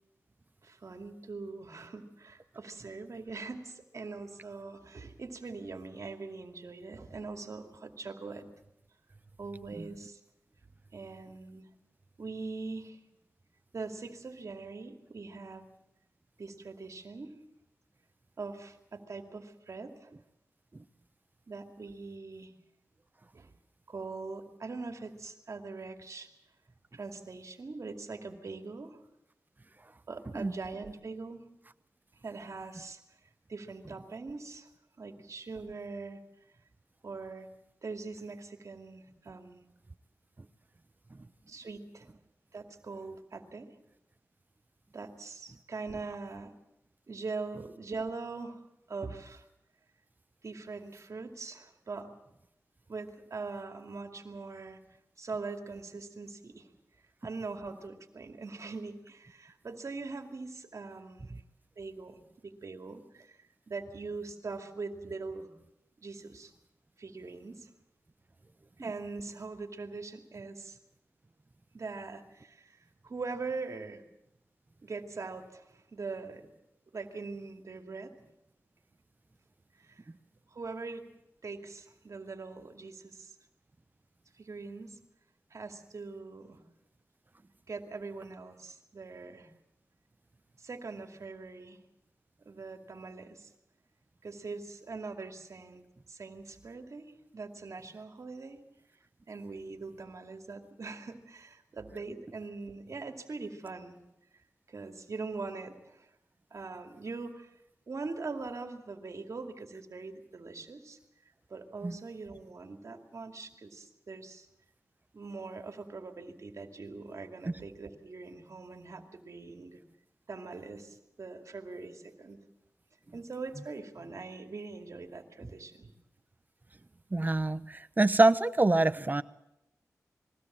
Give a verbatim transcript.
fun to observe, I guess. And also, it's really yummy. I really enjoyed it. And also, hot chocolate always. And we, the sixth of January, we have this tradition of a type of bread that we call, I don't know if it's a direct translation, but it's like a bagel, a a giant bagel that has different toppings like sugar, or there's this Mexican um, sweet that's called ate. That's kind of gel jello of different fruits, but with a much more solid consistency. I don't know how to explain it really, but so you have this um, bagel, big bagel, that you stuff with little Jesus figurines. And so the tradition is that whoever gets out the, like in their bread, whoever takes the little Jesus figurines has to get everyone else their second of February, the tamales, because it's another saint saint's birthday. That's a national holiday, and we do tamales that that date. And yeah, it's pretty fun because you don't want it. Um, you want a lot of the bagel because it's very delicious, but also you don't want that much because there's more of a probability that you are gonna take the figurine home and have to bring tamales the February second. And so it's very fun. I really enjoy that tradition. Wow, that sounds like a lot of fun.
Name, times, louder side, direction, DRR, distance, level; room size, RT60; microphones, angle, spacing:
voice 1, 0.6-8.5 9.4-10.2 10.9-11.7 12.2-13.0 13.7-15.7 16.4-17.3 18.4-20.1 21.5-22.5 23.3-23.5 23.9-26.3 26.9-29.0 30.1-31.5 32.2-33.0 33.5-34.7 35.0-36.2 37.0-37.5 37.8-39.7 41.5-42.1 42.5-43.7 44.9-46.6 47.1-48.6 48.9-49.5 50.4-52.1 52.9-54.8 55.2-56.7 57.2-61.4 61.8-63.4 63.7-65.5 66.0-66.5 67.0-67.7 68.8-70.8 71.7-74.0 74.8-75.7 75.9-76.5 76.9-78.1 79.8-80.1 80.5-81.1 81.4-83.3 84.4-85.0 85.5-86.6 87.7-89.5 90.6-91.8 92.5-93.5 94.2-95.8 96.1-98.6 99.3-104.0 104.7-106.1 106.5-107.5 107.9-111.0 111.5-114.5 115.1-119.8 120.3-122.4 123.1-125.9, right 4 dB, 60° right, 5 dB, 2.4 m, -42 dB
voice 2, 127.1-129.2, right 2 dB, 30° right, 14 dB, 0.9 m, -25 dB
21.5 x 16.5 x 7.5 m, 0.86 s
cardioid pair, 50°, 6 cm